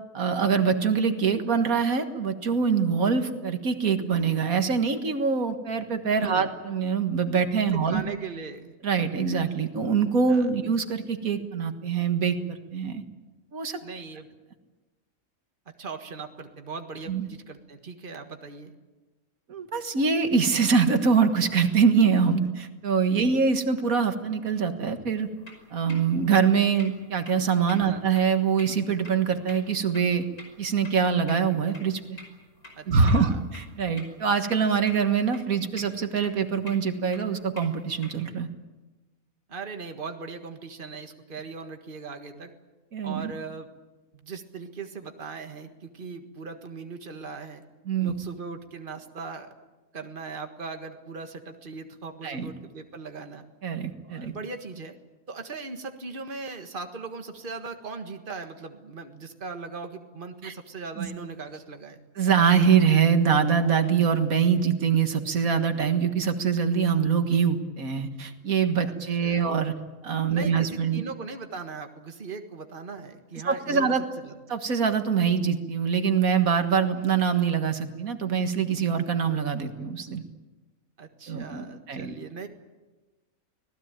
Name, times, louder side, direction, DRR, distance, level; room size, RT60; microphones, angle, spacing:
voice 1, 0.1-8.0 8.8-12.4 12.7-13.0 13.5-13.8 17.1-17.3 19.5-25.3 25.7-30.2 30.6-32.2 32.9-38.5 42.9-43.3 47.9-48.1 52.2-52.5 53.6-54.3 60.4-60.5 61.0-61.1 62.2-69.7 70.0-71.0 73.5-74.0 74.5-80.2 81.3-82.2, right 6 dB, 90° right, 7 dB, 2.1 m, -24 dB
voice 2, 6.2-6.5 7.7-8.8 10.3-10.5 13.8-14.3 15.7-18.7 27.8-28.1 32.8-33.4 39.5-42.5 43.0-43.7 44.1-47.6 48.0-49.5 49.9-53.4 54.1-55.0 55.3-62.0 68.8-68.9 69.2-69.5 70.3-74.0 74.2-74.4 81.0-82.5, right 4 dB, 40° right, 6 dB, 1.9 m, -39 dB
sound 1, 25.2-38.1, left 2 dB, 65° left, 6.0 m, -50 dB
25.5 x 19.0 x 9.1 m, 1.2 s
omnidirectional pair, 1.4 m